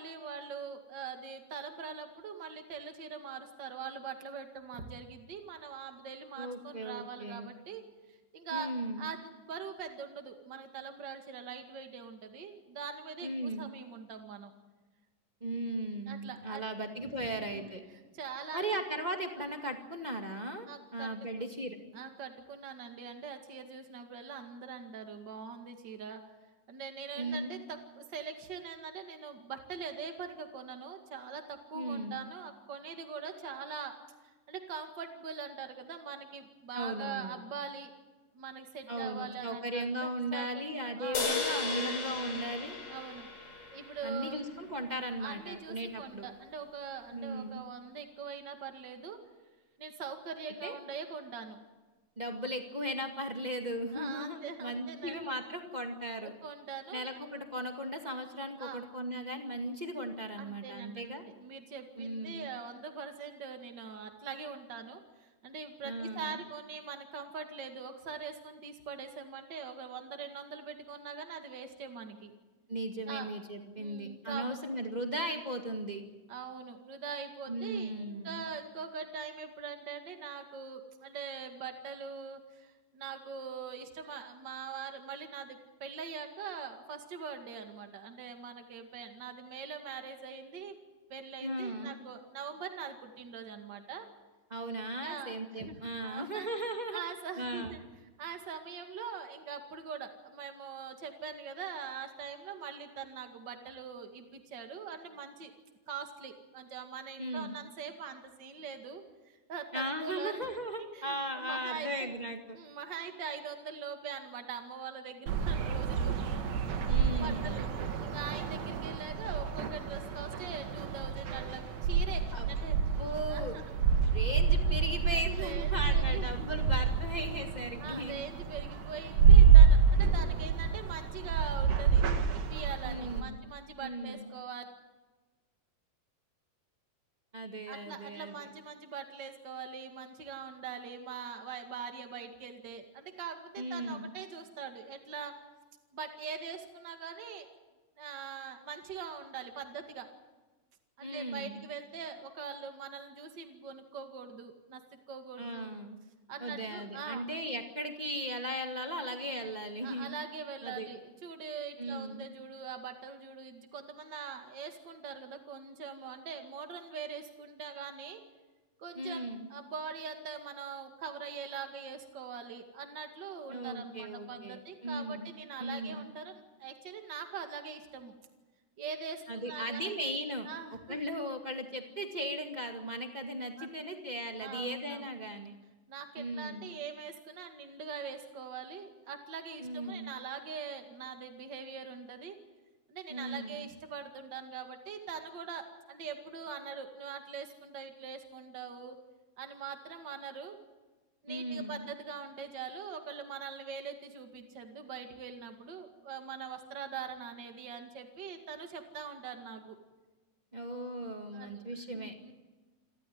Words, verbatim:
మళ్ళీ వాళ్ళు అది తలంబ్రాలప్పుడు మళ్ళీ తెల్ల చీర మారుస్తారు, వాళ్ళు బట్టలు పెట్టడం మాకు జరిగిద్ది, మనం ఆ వెళ్ళి మార్చుకొని ఓకే రావాలి ఓకే కాబట్టి ఇంకా ఉమ్, అది బరువు పెద్ద ఉండదు, మనకి తలంబ్రాల చీర లైట్ వెయిట్ ఉంటది, దాని మీద ఎక్కువ ఉమ్, సమయం ఉంటాం మనం. ఉమ్. అట్లా అలా అది బతికిపోయారైతే. చాలా మరి ఆ తర్వాత ఎప్పుడన్నా కట్టుకున్నారా ఆ ఆ కట్టు పెళ్లి చీర? ఆ కట్టుకున్నానండి. అంటే ఆ చీర చూసినప్పుడల్లా అందరూ అంటారు బాగుంది చీర. అంటే నేను ఏంటంటే ఉమ్, తక్కువ సెలెక్షన్ ఏంటంటే నేను బట్టలు అదే పనిగా కొనను, చాలా తక్కువ ఉమ్. కొంటాను, ఆ కొనేది కూడా చాలా అంటే కంఫర్టబుల్ అంటారు కదా, మనకి బాగా అవునవును. అబ్బాలి, మనకి సెట్ అవును. అవ్వాలి సౌకర్యంగా అన్నట్టు ఉండాలి. సౌకర్యం. అదే ఆ, విధంగా అందంగా ఉండాలి. అవును. ఇప్పుడు అన్నీ చూసుకొని కొంటారనమాట అన్నీ చూసి కొనేటప్పుడు. కొంటా. అంటే ఒక అంటే హ్మ్. ఒక వంద ఎక్కువైనా పర్లేదు, నేను సౌకర్యంగా అంటే ఉండయే కొంటాను. డబ్బులెక్కువైనా పర్లేదు. ఆ! అంతే మంచివి అంతేనండి. మాత్రం కొంటారు. కొంటాను. నెలకొకటి కొనకుండా సంవత్సరానికి ఆ! ఒకటి కొన్నా గాని మంచిది కొంటారనమాట. అంతేనండి. అంతేగా? అంతే. మీరు చెప్పింది హ్మ్. వంద శాతం నేను అట్లాగే ఉంటాను. అంటే ఆ! ప్రతిసారి కొని మనకు కంఫర్ట్ లేదు, ఒకసారి యేసుకొని తీసి పడేసామంటే ఒక వంద, రెండు వందలు పెట్టి కొన్నా గాని అది వేస్టే మనకి. నిజమే ఆ! మీరు చెప్పింది. హ్మ్. కాబ అనవసరం అది వృధా అయిపోతుంది. అవును. వృధా అయిపోద్ది. ఇంకా హ్మ్. ఇంకొక టైం ఎప్పుడంటే అండి నాకు అంటే బట్టలు నాకు ఇష్టమ మా వారు మళ్ళీ నాది పెళ్ళయ్యాక ఫస్ట్ బర్త్‌డే అనమాట. అంటే మనకి పె నాది మేలో మ్యారేజ్ అయింది. ఆ! పెళ్లయింది. నాకు నవంబర్ నాది పుట్టినరోజనమాట. అవునా? ఆ! Same same. ఆ! ఆ! ఆ ఆ! సమయం ఆ సమయంలో ఇంక అప్పుడు గూడా మేము చెప్పాను గదా, ఆ టైంలో మళ్ళీ తను నాకు బట్టలు ఇప్పిచ్చాడు. అంటే మంచి కాస్ట్‌లీ కొంచెం మన ఇంట్లో హ్మ్. ఉన్నంత సేపు అంత సీన్ లేదు. ఆహ్, ఆ! తక్కువలోనే ఆ! ఆ! మహా అయితే అర్థమైంది నాకు. హ్మ్. మహా అయితే ఐదు వందల లోపే అనమాట. అమ్మ వాళ్ళ దగ్గర ఉన్నాను రోజులు హ్మ్. బట్టలు. ఇంక ఆయన దగ్గరికెళ్ళాక ఒక్కొక్క డ్రెస్ కాస్టే రెండు వేలు అట్లా చీరే అంటే అబ్బో! రేంజ్ పెరిగిపోయిందనమాట రేంజ్ డబ్బులు భర్త ఆ! అయ్యేసరికి. రేంజ్ పెరిగిపోయింది. తను అంటే తనకేందంటే మంచిగా ఉంటది ఇప్పియాలని. హ్మ్. మంచి మంచి హ్మ్. బట్టలేసుకోవాలి. అదే. అట్లా అదే. అట్లా అదే. మంచి మంచి బట్టలేసుకోవాలి, మంచిగా ఉండాలి. మా వై భార్య బయటికెళ్తే అంటే కాకపోతే తను హ్మ్. ఒకటే చూస్తాడు. ఎట్లా బట్ ఏదేసుకున్నా గానీ ఆహ్, మంచిగా ఉండాలి పద్ధతిగా. అంటే హ్మ్. బయటికి వెళ్తే ఒకళ్ళు మనల్ని చూసి గొనుక్కోకూడదు, ఆ! నసుక్కోకూడదు అదే. అన్నట్టు. అదే. ఆ! అంటే ఎక్కడికి ఎలా ఎళ్ళాలో అలాగే ఎళ్ళాలి. ఆ! అలాగే అది. వెళ్ళాలి. చూడు ఇట్లా హ్మ్. ఉందో జూడు, ఆ బట్టలు జూడు, ఇది కొంతమంది ఆహ్, యేసుకుంటారు గదా, కొంచెం అంటే మోడ్రన్ వేర్ యేసుకుంటా గానీ, కొంచెం హ్మ్. ఆ బాడీ అంతా మనం కవర్ అయ్యేలాగా యేసుకోవాలి అన్నట్లు ఓకే. ఉంటారనమాట ఓకే. పద్ధతి. హ్మ్. కాబట్టి నేను అలాగే హ్మ్. ఉంటాను. యాక్చువల్లీ నాకు అలాగే ఇష్టము. అది. ఏదేసుకున్నా అది గానీ మెయిను. ఆ! ఒకళ్ళు ఒకళ్ళు చెప్తే చేయడం కాదు. మనకది ఆ! నచ్చితేనే చేయాలి. అది ఏదైనా అవునవును. గాని. నాకెట్లా హ్మ్. అంటే ఏమేసుకున్నా నిండుగా వేసుకోవాలి. అట్లాగే ఇష్టము. హ్మ్. నేను అలాగే నాది బిహేవియర్ ఉంటది. అంటే నేను అలాగే హ్మ్. ఇష్టపడుతుంటాను గాబట్టి, తను గూడా అంటే ఎప్పుడు అనరు, "నువ్వు అట్లేసుకుంటావు, ఇట్లేసుకుంటావు" అని మాత్రం అనరు. నీట్‌గా హ్మ్. పద్ధతిగా ఉంటే చాలు. ఒకళ్ళు మనల్ని వేలెత్తి చూపిచ్చొద్దు బయటికి వెళ్ళినప్పుడు. ఆహ్, మన వస్త్రధారణ అనేది అని చెప్పి తను చెప్తా ఉంటారు నాకు. ఓహ్! మంచి అట్లా. విషయమే.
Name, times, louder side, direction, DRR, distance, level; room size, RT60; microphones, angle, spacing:
voice 1, 0.0-7.8 8.1-8.7 9.0-9.2 9.5-14.5 16.1-16.6 17.1-17.7 18.1-18.8 20.7-21.5 21.9-26.2 26.7-34.0 34.2-37.9 38.3-41.3 42.2-42.3 42.9-43.3 43.7-44.6 45.2-49.2 49.8-51.6 53.9-55.3 56.2-57.2 58.6-58.8 60.4-72.3 73.1-73.3 73.7-74.5 76.3-90.8 91.1-94.1 95.0-96.5 96.9-97.8 98.2-105.5 105.9-110.5 110.8-112.1 112.5-116.2 117.2-117.7 118.0-122.8 123.3-123.8 125.1-126.7 127.8-132.0 132.3-134.6 137.7-145.4 145.9-147.5 148.0-150.1 151.0-155.7 156.3-157.3 159.8-168.2 168.8-178.1 178.8-179.9 180.4-181.0 183.6-183.7 184.4-185.1 185.9-192.4 192.9-199.0 199.4-200.6 201.2-209.8 211.3-211.6 211.9-212.3, right 6 dB, 35° right, 5 dB, 2.3 m, -43 dB
voice 2, 6.4-7.5 8.5-9.1 13.2-13.7 15.4-17.8 18.5-21.7 27.1-27.6 31.7-32.2 36.7-37.4 38.9-42.8 44.0-46.3 47.1-47.6 50.6-50.7 52.2-56.3 56.9-61.2 62.0-62.5 65.8-66.4 72.7-76.0 77.5-78.5 91.4-92.0 94.5-97.0 97.4-97.8 107.2-107.5 109.7-112.4 116.9-117.7 122.3-122.5 123.0-123.6 124.1-128.2 132.8-133.4 133.8-134.3 137.3-138.5 143.6-144.1 151.0-151.6 155.4-156.0 156.4-160.1 160.6-160.9 161.8-162.3 168.9-169.5 173.5-175.3 175.6-176.1 179.3-180.5 180.9-185.5 186.2-186.7 189.6-190.1 193.1-193.7 201.3-201.9 210.5-212.3, right 1 dB, 20° right, 4 dB, 1.3 m, -37 dB
sound 1, 41.1-44.6, left 4 dB, 65° left, 6.5 m, -36 dB
sound 2, 115.3-133.2, right 6 dB, 85° right, 3.4 m, -26 dB
28.0 x 13.5 x 9.4 m, 1.2 s
omnidirectional pair, 4.0 m